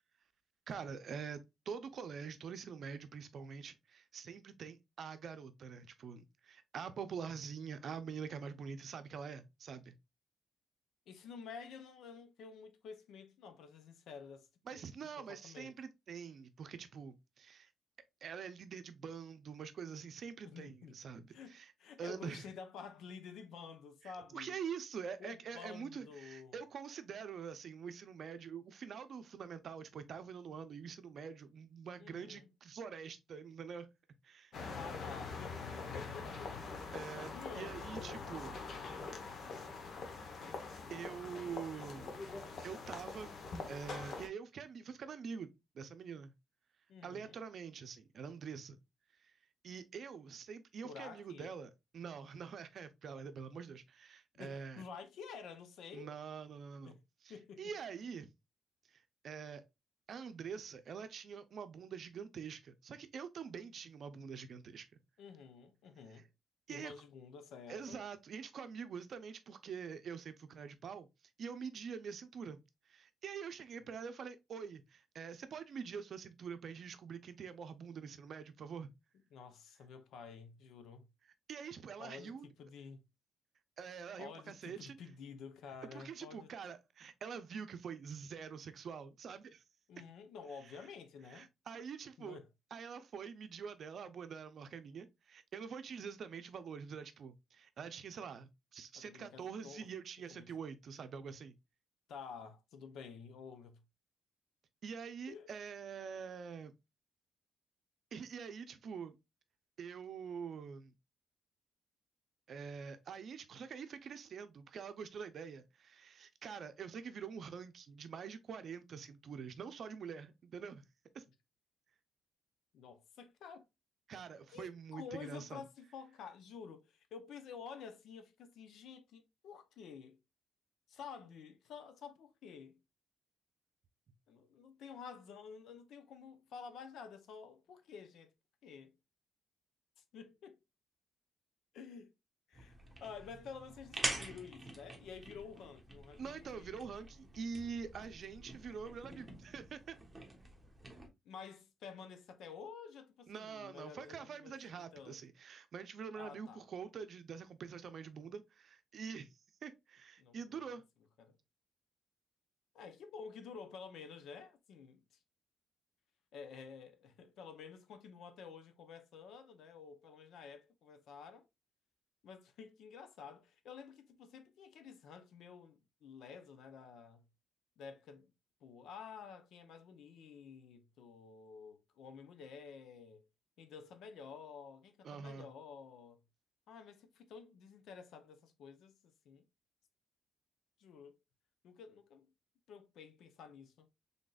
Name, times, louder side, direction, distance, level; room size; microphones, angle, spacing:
voice 1, 0.7-9.9 14.7-17.7 18.2-21.7 22.0-22.4 24.0-33.9 34.2-34.5 36.9-38.6 40.9-42.2 42.6-43.3 43.7-45.5 45.7-46.3 47.0-48.8 49.2-49.3 49.6-54.8 55.9-57.0 57.2-57.3 57.6-58.3 58.9-59.6 60.1-64.9 66.7-66.9 67.7-71.1 71.4-72.6 72.9-78.9 81.5-82.5 83.8-84.9 85.9-89.6 91.3-92.4 92.7-101.5 104.8-106.7 108.1-109.2 109.8-110.9 112.5-120.8 121.1-121.2 124.1-125.6 146.2-149.9 153.3-159.3 159.6-160.8 185.0-185.5, right 6 dB, 55° right, 0.6 m, -46 dB
voice 2, 11.1-14.8 15.2-15.8 20.4-21.0 21.3-24.6 25.2-26.6 32.0-32.5 34.7-35.6 35.9-36.6 37.0-38.5 46.9-47.4 50.8-51.5 54.3-56.1 56.8-57.0 57.3-57.7 65.2-66.3 66.7-68.0 79.3-81.1 82.0-83.0 84.2-86.5 89.9-91.5 92.2-92.5 98.9-99.9 100.3-100.5 102.1-103.8 105.3-105.5 122.7-123.7 124.5-130.2 130.9-132.8 134.3-138.3 138.6-139.0 140.1-140.6 141.7-142.1 142.5-146.9 151.2-155.2 156.1-156.7 160.2-160.6 161.2-161.4 162.7-165.2 166.3-171.5 172.2-177.2 177.8-178.3 178.6-183.3 183.6-186.2 186.7-189.0 189.2-189.4 190.8-191.2 191.6-192.3 192.7-193.9, left 6 dB, 80° left, 0.7 m, -51 dB
sound 1, 34.5-44.3, left 4 dB, 55° left, 0.9 m, -44 dB
sound 2, 142.5-151.1, right 2 dB, 15° right, 1.2 m, -46 dB
3.9 x 3.4 x 2.3 m
cardioid pair, 115°, 0 cm